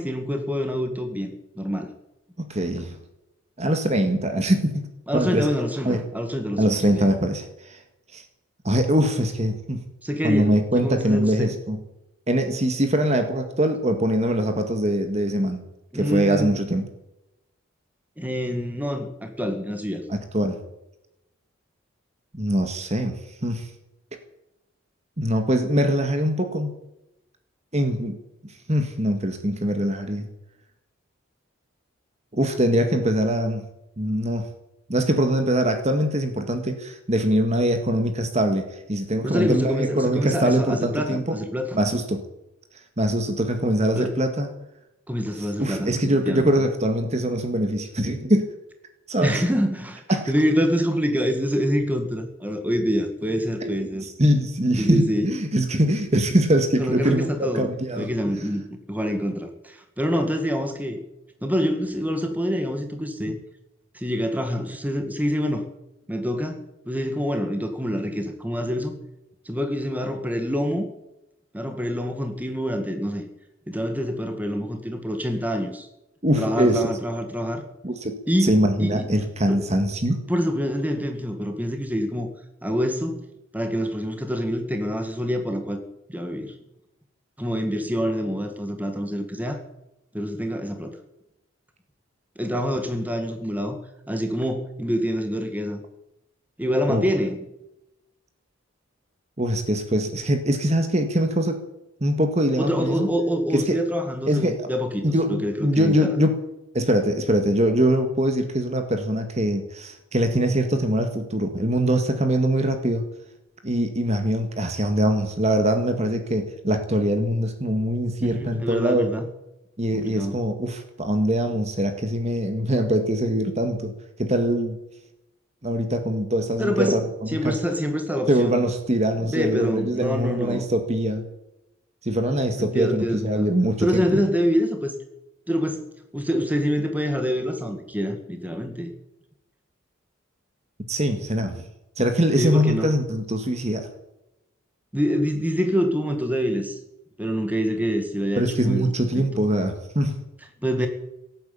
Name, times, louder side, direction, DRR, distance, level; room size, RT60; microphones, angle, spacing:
voice 1, 0.0-1.9 5.1-7.1 10.0-11.5 15.9-16.6 18.2-20.0 39.2-41.8 43.9-44.1 45.1-46.5 49.2-54.1 54.8-55.3 56.8-57.7 58.0-61.0 61.4-63.4 63.9-65.6 66.1-69.0 69.5-70.9 71.5-73.2 73.7-75.9 76.4-77.7 78.3-79.0 79.5-79.6 80.3-82.3 82.6-83.2 83.5-85.8 86.1-86.5 87.4-89.6 90.1-91.0 92.4-93.8 94.1-95.8 96.6-97.4 102.6-106.1 118.2-119.3 119.9-120.4 126.6-128.6 129.2-130.7 132.6-133.5 133.8-135.0 135.5-135.8 136.1-138.9 142.4-142.9 144.9-146.8 147.2-149.3 150.6-150.9, equal, 10° right, 6 dB, 1.9 m, -26 dB
voice 2, 2.4-3.0 3.6-4.9 5.1-5.5 5.9-6.0 6.6-7.8 8.1-8.2 8.6-9.8 10.2-11.8 12.3-15.6 16.0-16.8 20.1-20.6 22.3-23.2 23.4-23.7 25.2-26.7 27.7-28.2 28.7-30.3 32.3-33.6 34.0-34.5 34.9-41.4 41.7-42.2 43.0-44.5 45.6-48.5 49.1-49.4 50.1-50.3 53.6-58.1 63.3-63.4 76.2-76.9 77.8-80.2 96.9-97.0 99.4-101.6 102.0-103.1 103.5-103.8 104.3-104.7 105.0-106.4 106.7-113.1 113.6-119.1 119.8-123.9 124.2-124.8 125.6-127.0 127.4-127.6 128.3-131.2 132.0-134.1 140.9-141.6 142.0-143.9 148.4-150.1, equal, 30° right, 6 dB, 1.8 m, -23 dB
17.5 x 9.3 x 8.5 m, 0.88 s
head